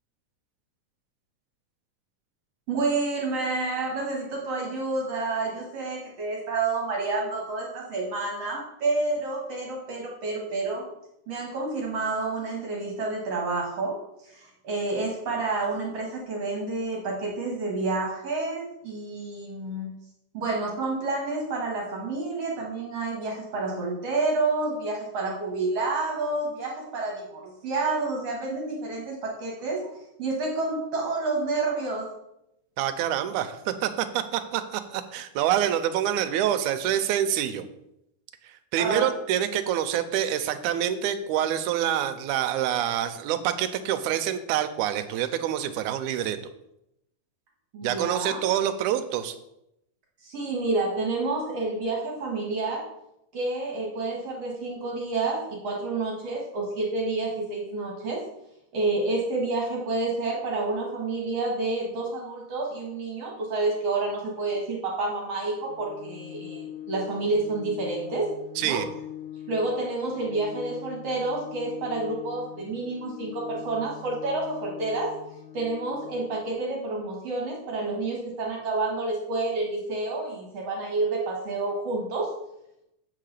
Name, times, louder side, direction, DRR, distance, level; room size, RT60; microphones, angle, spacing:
voice 1, 2.7-10.8 11.3-14.0 14.2-19.9 20.3-29.9 30.2-32.1 38.8-39.1 47.7-48.4 50.2-52.9 53.3-58.2 58.7-68.3 68.6-68.8 69.5-75.1 75.5-82.3, right 3 dB, 60° right, -2 dB, 2.1 m, -29 dB
voice 2, 32.8-37.7 38.4-46.4 47.8-49.4 68.6-68.9, right 10 dB, 80° right, 9 dB, 2.1 m, -26 dB
Organ, 65.6-76.6, left 12 dB, 85° left, 2.1 m, -42 dB
7.9 x 3.8 x 6.6 m, 0.83 s
omnidirectional pair, 3.5 m